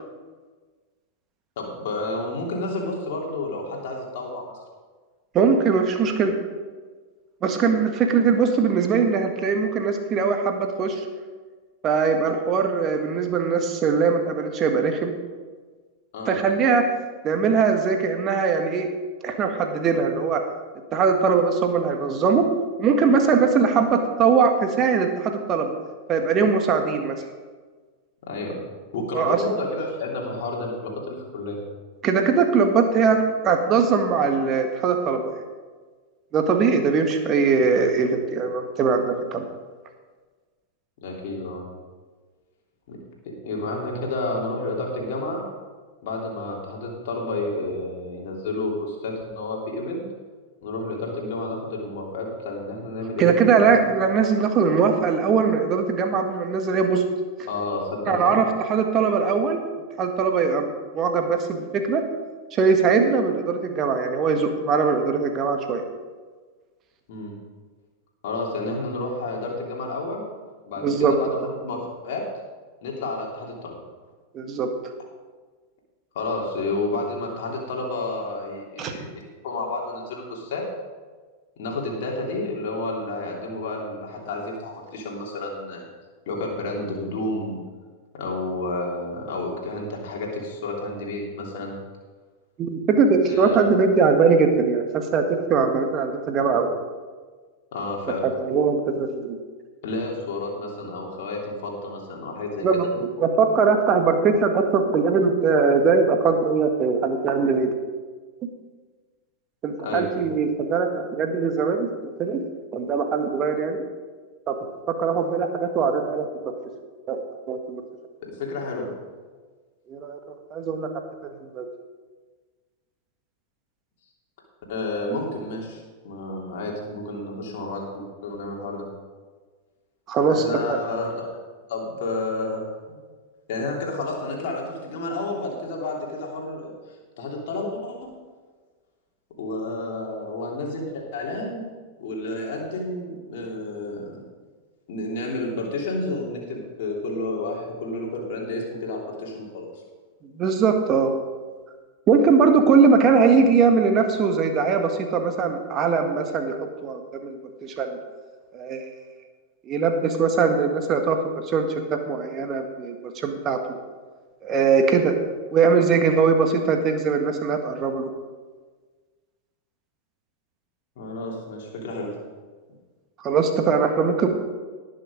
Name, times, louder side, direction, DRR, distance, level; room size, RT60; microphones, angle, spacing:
voice 1, 1.6-4.6 16.1-16.3 28.3-28.7 28.9-31.6 41.0-41.7 42.9-43.0 43.2-45.4 46.0-50.0 50.6-53.8 57.5-58.4 67.1-67.3 68.2-70.3 70.7-72.3 72.8-73.8 76.1-80.6 81.6-85.8 86.3-87.6 88.1-91.8 93.2-93.6 97.7-98.2 99.8-102.7 109.8-110.1 118.2-118.9 124.7-128.9 130.3-131.3 131.7-133.0 133.5-136.7 137.2-138.1 139.4-141.6 142.0-144.2 144.9-149.7 171.0-172.1, left 2 dB, 55° left, -1 dB, 3.1 m, -30 dB
voice 2, 5.3-6.3 7.4-11.1 11.8-15.1 16.3-16.9 17.2-18.9 19.2-20.4 20.9-22.5 22.8-25.7 26.1-27.1 29.1-29.4 32.0-35.3 36.3-39.4 53.2-57.0 58.1-59.6 60.0-60.7 60.9-62.0 62.5-65.8 70.8-71.4 74.3-74.7 78.8-78.9 92.6-96.7 98.4-99.4 102.6-107.7 109.6-111.9 112.2-112.4 112.7-113.8 114.5-114.6 114.9-116.5 117.1-117.8 119.9-120.2 120.5-120.9 121.2-121.7 130.1-130.4 130.7-130.8 150.4-151.1 152.1-156.6 156.8-158.0 158.5-158.9 159.6-163.6 164.4-165.1 165.5-168.1 173.2-174.3, right 5 dB, 30° right, 5 dB, 1.6 m, -21 dB
19.0 x 6.6 x 5.0 m, 1.4 s
figure-of-eight pair, 90°, 0 cm